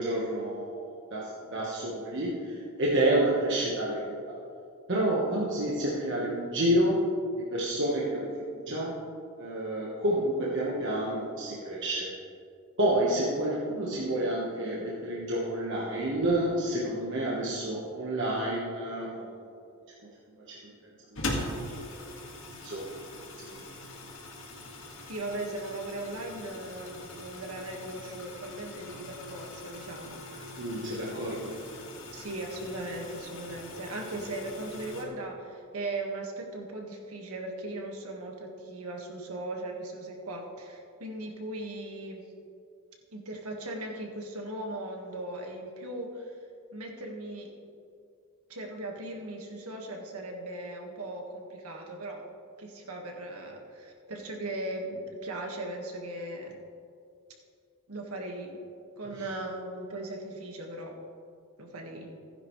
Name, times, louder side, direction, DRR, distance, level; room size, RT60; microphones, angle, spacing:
voice 1, 0.0-4.4 4.9-7.1 7.5-9.0 9.4-12.1 12.8-19.3 20.5-20.6 21.1-21.4 21.9-22.0 22.6-23.0 23.4-23.7 30.6-31.6 59.0-59.3, right 1 dB, 55° right, -5 dB, 1.4 m, -29 dB
sound 1, 21.2-35.0, left 1 dB, 60° left, 2.0 m, -41 dB
voice 2, 25.1-30.2 30.5-30.6 32.1-42.2 43.1-46.4 46.7-47.5 48.5-52.2 52.6-56.5 57.9-58.6 59.0-61.0 61.6-62.1, right 1 dB, 85° right, 1 dB, 1.8 m, -38 dB
15.5 x 10.0 x 3.3 m, 2.4 s
head